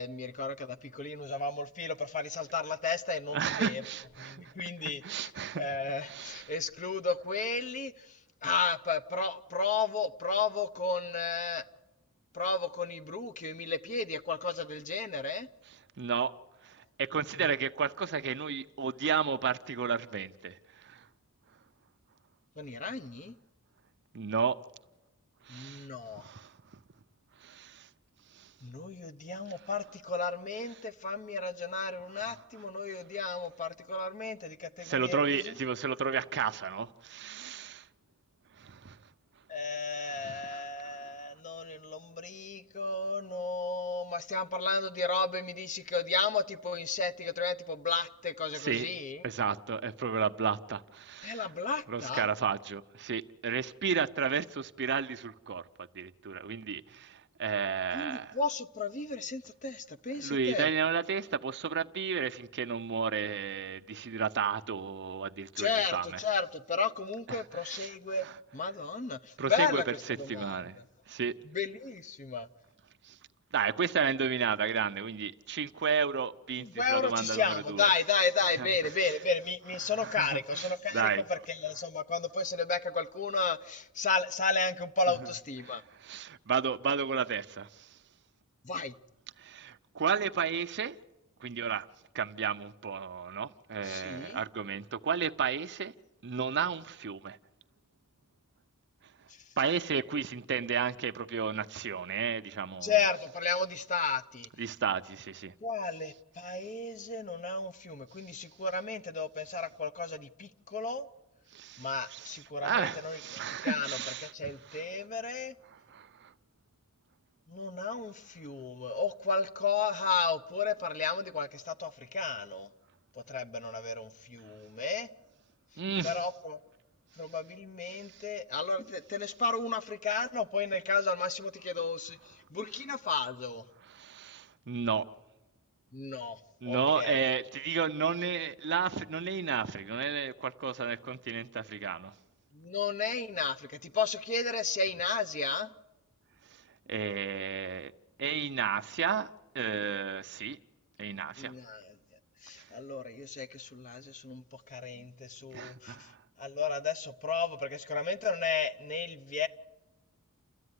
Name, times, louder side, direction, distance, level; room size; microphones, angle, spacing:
voice 1, 0.0-3.8 4.2-7.9 8.4-11.6 12.3-15.5 22.6-23.3 25.5-26.3 28.6-35.2 39.5-49.2 51.2-52.3 57.9-60.7 65.6-68.3 68.5-69.8 70.2-70.6 71.5-72.5 76.6-85.8 88.6-88.9 93.8-94.4 102.8-104.5 105.6-111.1 111.8-113.2 113.6-115.5 117.5-122.7 123.3-125.1 126.0-126.6 127.2-132.2 132.5-133.6 135.9-136.4 136.7-137.2 142.5-145.7 151.4-151.9 152.4-156.0 156.4-159.5, left 4 dB, 35° left, 0.9 m, -33 dB
voice 2, 3.3-4.5 4.8-5.6 6.1-6.5 16.0-16.3 16.6-21.1 24.1-24.6 25.5-25.9 26.1-26.5 27.4-27.9 28.4-28.5 32.2-32.3 34.8-37.8 38.6-39.0 40.1-41.0 48.5-48.9 49.2-51.5 51.9-58.4 60.1-66.2 67.3-67.9 68.2-68.3 69.4-70.8 71.1-71.3 73.1-73.2 73.5-77.9 78.6-78.7 79.0-79.1 79.8-81.2 85.6-87.9 89.4-91.0 91.4-91.9 92.1-95.9 96.2-97.4 99.6-102.9 104.6-105.5 111.5-112.3 112.6-114.3 114.7-114.8 115.7-116.3 125.8-126.2 127.9-128.2 133.9-135.1 136.6-142.1 146.9-147.9 148.2-149.3 149.5-150.6 151.0-151.5 152.5-152.7 155.0-155.1 155.5-156.2, right 6 dB, 55° right, 0.7 m, -33 dB
29.0 x 14.0 x 9.7 m
head